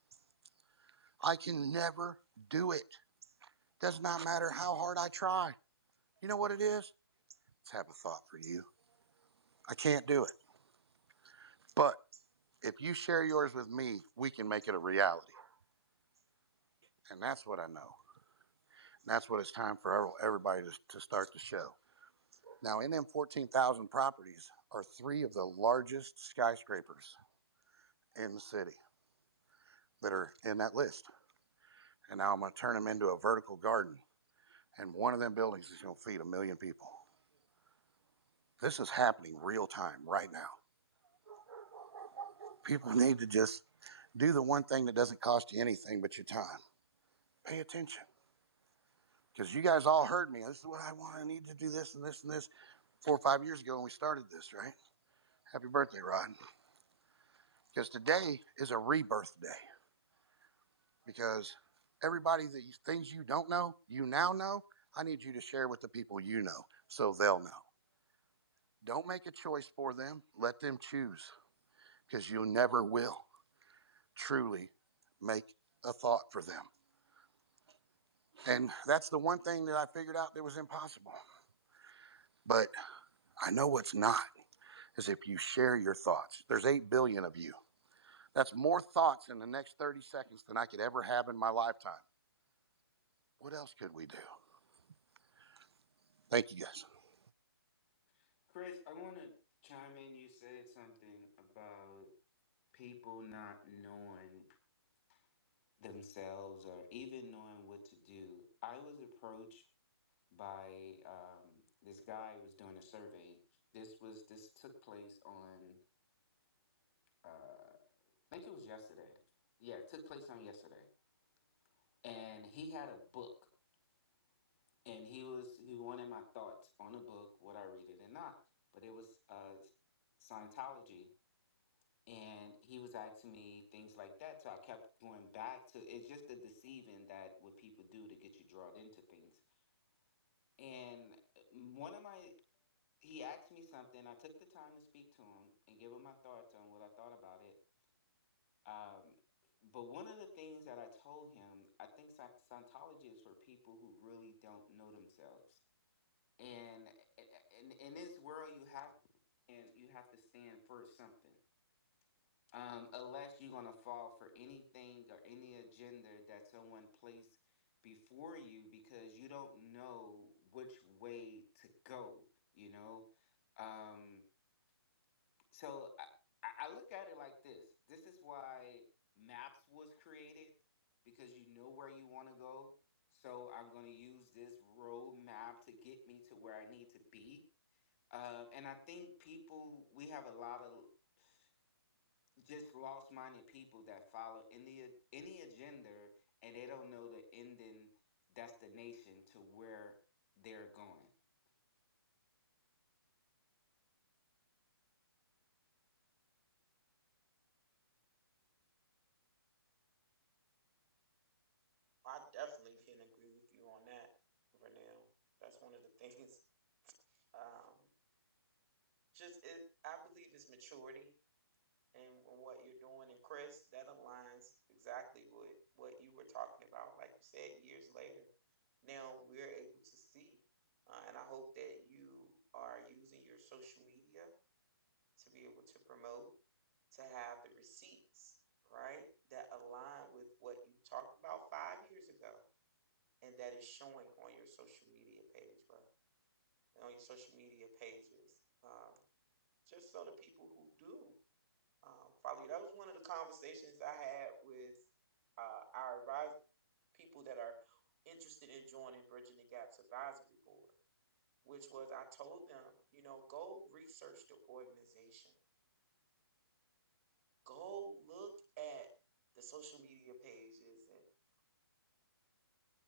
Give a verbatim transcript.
I can never do it. Does not matter how hard I try. You know what it is? Let's have a thought for you. I can't do it. But if you share yours with me, we can make it a reality. And that's what I know. And that's what it's time for everybody to, to start to show. Now, in them fourteen thousand properties are three of the largest skyscrapers in the city that are in that list. And now I'm going to turn them into a vertical garden. And one of them buildings is going to feed a million people. This is happening real time right now. People need to just do the one thing that doesn't cost you anything but your time. Pay attention. Because you guys all heard me. This is what I want. I need to do this and this and this four or five years ago when we started this, right? Happy birthday, Rod. Because today is a rebirth day. Because everybody, the things you don't know, you now know, I need you to share with the people you know so they'll know. Don't make a choice for them. Let them choose. Because you never will truly make a thought for them. And that's the one thing that I figured out that was impossible. But I know what's not, is if you share your thoughts. There's eight billion of you. That's more thoughts in the next thirty seconds than I could ever have in my lifetime. What else could we do? Thank you, guys. Chris, I want to chime in. You said something about people not knowing themselves or even knowing what to do. I was approached by um, this guy who was doing a survey. This was this took place on, uh, I think it was yesterday. Yeah, it took place on yesterday. And he had a book. And he was he wanted my thoughts on the book, would I read it or not? But it was uh, Scientology. And he was asking me things like that. So I kept going back to, it's just the deceiving that what people do to get you drawn into things. And one of my, he asked me something. I took the time to speak to him and give him my thoughts on what I thought about it. Um, but one of the things that I told him, I think Scientology is for people who really don't know themselves. And in, in this world, you have, and you have to stand for something. Um, unless you're going to fall for anything or any agenda that someone placed before you because you don't know which way to go, you know? Um, so I, I look at it like this. This is why maps was created, because you know where you want to go. So I'm going to use this road map to get me to where I need to be. Uh, and I think people, we have a lot of just lost-minded people that follow any any agenda, and they don't know the ending destination to where they're going. I definitely can agree with you on that, Vernell. That's one of the things. Um, just it, I believe it's maturity. And what you're doing, and Chris, that aligns exactly with what you were talking about. Like you said, years later, now we're able to see, uh, and I hope that you are using your social media to be able to promote, to have the receipts, right, that align with what you talked about five years ago, and that is showing on your social media page, bro, and on your social media pages, um, just so the people who do Um, follow you. That was one of the conversations I had with uh, our advisor, people that are interested in joining Bridging the Gap's advisory board, which was I told them, you know, go research the organization. Go look at the social media pages and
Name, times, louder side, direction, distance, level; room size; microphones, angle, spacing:
voice 1, 1.2-2.8 3.8-5.5 6.2-6.9 7.7-8.7 9.6-10.3 11.4-12.0 12.6-15.5 17.1-18.0 18.8-21.7 22.5-27.2 28.2-28.8 30.0-31.2 31.8-34.0 34.8-37.0 38.6-40.6 41.3-46.6 47.4-48.0 49.4-52.7 53.0-54.7 55.5-56.5 57.7-59.8 61.1-61.6 62.0-64.6 64.9-67.6 68.8-71.4 72.1-73.2 74.2-74.7 75.2-75.4 75.8-76.7 78.4-81.4 81.8-82.2 82.5-83.1 83.4-84.3 84.6-87.6 88.1-92.0 93.4-94.4 96.3-96.9, right 6 dB, 85° right, 0.7 m, -35 dB
voice 2, 98.5-99.3 99.6-102.1 102.7-104.5 105.1-105.2 105.8-109.6 110.3-113.4 113.7-115.8 117.2-117.8 118.3-119.2 119.6-120.9 122.0-123.3 124.8-128.4 128.7-129.7 130.2-131.1 132.1-139.4 140.6-142.3 143.0-147.5 148.6-149.1 149.6-155.6 156.4-158.9 159.5-161.4 162.5-167.3 167.8-172.2 172.5-173.0 173.6-174.2 175.5-176.1 176.4-178.8 179.2-180.5 181.0-182.7 183.1-187.4 188.1-190.9 191.2-191.4 192.4-196.1 196.4-197.9 198.3-200.0 200.4-201.1, left 7 dB, 30° left, 4.9 m, -51 dB
voice 3, 212.0-214.1 214.6-215.1 215.4-216.4 217.3-217.7 219.1-221.1 221.9-228.3 228.8-230.4 230.9-234.3 235.3-235.6 235.9-236.3 236.9-238.3 238.7-242.4 243.2-245.8 246.8-248.3 248.6-249.0 249.7-251.1 251.8-254.7 255.4-256.4 257.0-257.8 258.0-260.7 261.4-265.3 267.5-268.9 269.4-271.0, right 8 dB, 35° right, 4.8 m, -51 dB
20.5 x 19.5 x 2.5 m
hypercardioid pair, 160°, 13 cm